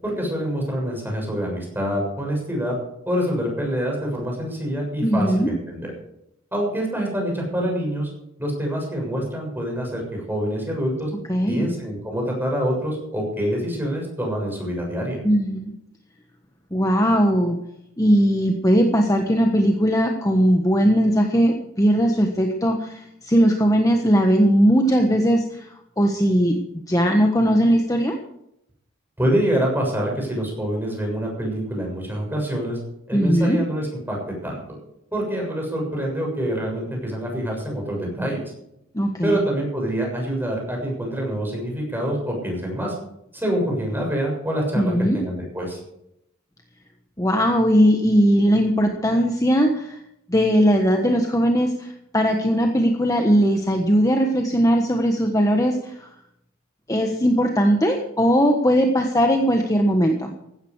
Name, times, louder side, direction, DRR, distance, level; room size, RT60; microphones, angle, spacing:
voice 1, 0.0-2.8 3.1-5.9 6.5-8.1 8.4-11.1 11.5-15.2 29.2-32.8 33.1-34.2 34.4-34.6 35.1-38.4 39.2-42.9 43.3-45.8, equal, 10° right, 0 dB, 6.9 m, -26 dB
voice 2, 5.0-5.5 11.3-11.7 15.2-15.7 16.7-17.6 18.0-25.7 26.0-28.2 33.1-33.6 38.9-39.4 44.7-45.2 47.2-50.0 50.3-56.1 56.9-60.3, equal, 15° left, 3 dB, 1.4 m, -19 dB
16.0 x 13.0 x 4.8 m, 0.78 s
head